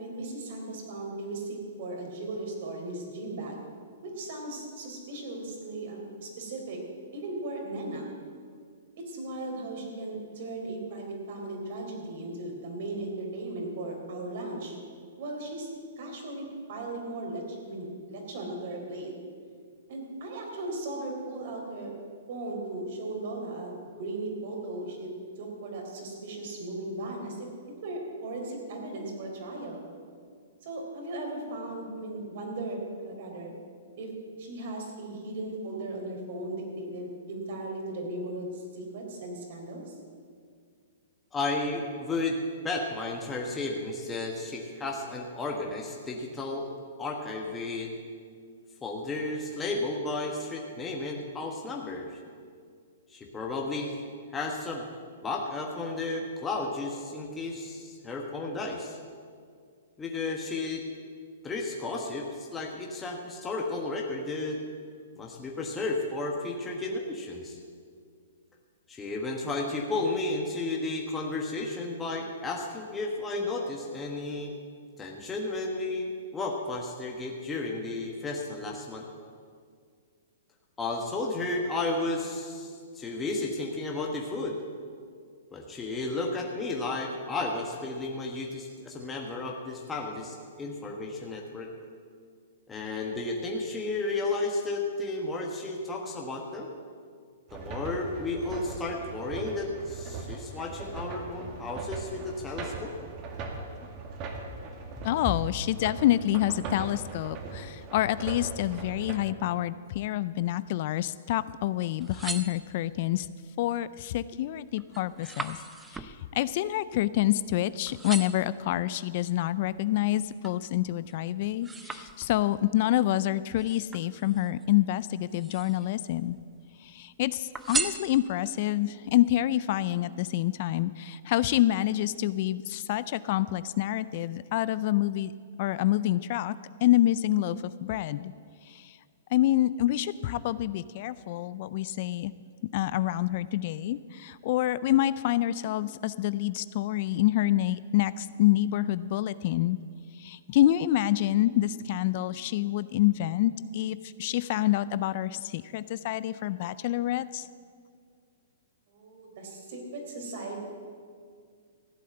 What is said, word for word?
When missus Santos found a receipt for a jewelry store in his gym bag, which sounds suspiciously uh, specific even for Nana. It's wild how she can turn a private family tragedy into the main entertainment for our lunch, while she's casually piling more lech- I mean, lechon onto her plate. And I actually saw her pull out her phone to show Lola a grainy photo she took for that suspicious moving van as if it were forensic evidence for a trial. So, have you ever found, I mean, wonder, uh, rather, if she has a hidden folder on her phone dedicated entirely to the neighborhood's secrets and scandals? I would bet my entire savings that she has an organized digital archive with folders labeled by street name and house numbers. She probably has a backup on the cloud just in case her phone dies. Because she treats gossips like it's a historical record that must be preserved for future generations. She even tried to pull me into the conversation by asking if I noticed any tension when we walked past their gate during the festa last month. I told her I was too busy thinking about the food, but she looked at me like I was failing my duties as a member of this family's information network. And do you think she realized that the more she talks about them, the more we all start worrying that she's watching our own houses with a telescope? Oh, she definitely has a telescope, or at least a very high powered pair of binoculars tucked away behind her curtains for security purposes. I've seen her curtains twitch whenever a car she does not recognize pulls into a driveway, so none of us are truly safe from her investigative journalism. It's honestly impressive and terrifying at the same time how she manages to weave such a complex narrative out of a movie or a moving truck and a missing loaf of bread. I mean, we should probably be careful what we say uh, around her today, or we might find ourselves as the lead story in her na- next neighborhood bulletin. Can you imagine the scandal she would invent if she found out about our secret society for bachelorettes? Oh, the secret society.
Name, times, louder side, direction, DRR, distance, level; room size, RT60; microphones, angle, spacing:
voice 1, 0.0-3.6 4.0-6.8 7.1-8.1 9.0-14.8 15.2-15.7 16.0-19.1 19.9-21.9 22.3-25.1 25.4-27.5 27.8-29.8 30.6-33.5 34.0-34.1 34.4-39.9 158.9-160.6, right 2 dB, 60° right, 1 dB, 3.8 m, -37 dB
voice 2, 41.3-42.4 42.6-46.7 47.0-47.9 48.8-52.2 53.1-54.0 54.3-54.9 55.2-59.0 60.0-60.8 61.4-64.6 65.2-67.6 68.9-74.5 75.0-79.1 80.8-84.6 85.5-91.7 92.7-96.7 97.5-102.9 105.0-105.1, left 2 dB, 15° left, 0 dB, 1.3 m, -33 dB
escalator-close, 97.5-109.2, right 4 dB, 35° right, 1.9 m, -40 dB
voice 3, 105.0-113.3 113.6-115.6 115.9-126.4 126.8-135.3 135.6-136.6 136.8-138.3 138.7-139.0 139.3-142.3 142.7-149.8 150.2-157.5, left 14 dB, 50° left, 17 dB, 0.4 m, -27 dB
sound 1, 111.8-113.1 113.7-114.1 114.5-117.6 117.9-118.6 119.2-120.7 121.1-122.6 123.5-124.7 125.2-126.0 126.3-127.1 127.5-128.6 129.1-129.2, right 4 dB, 10° right, 0.6 m, -38 dB
15.0 x 8.6 x 7.8 m, 2.1 s
hypercardioid pair, 145°, 0 cm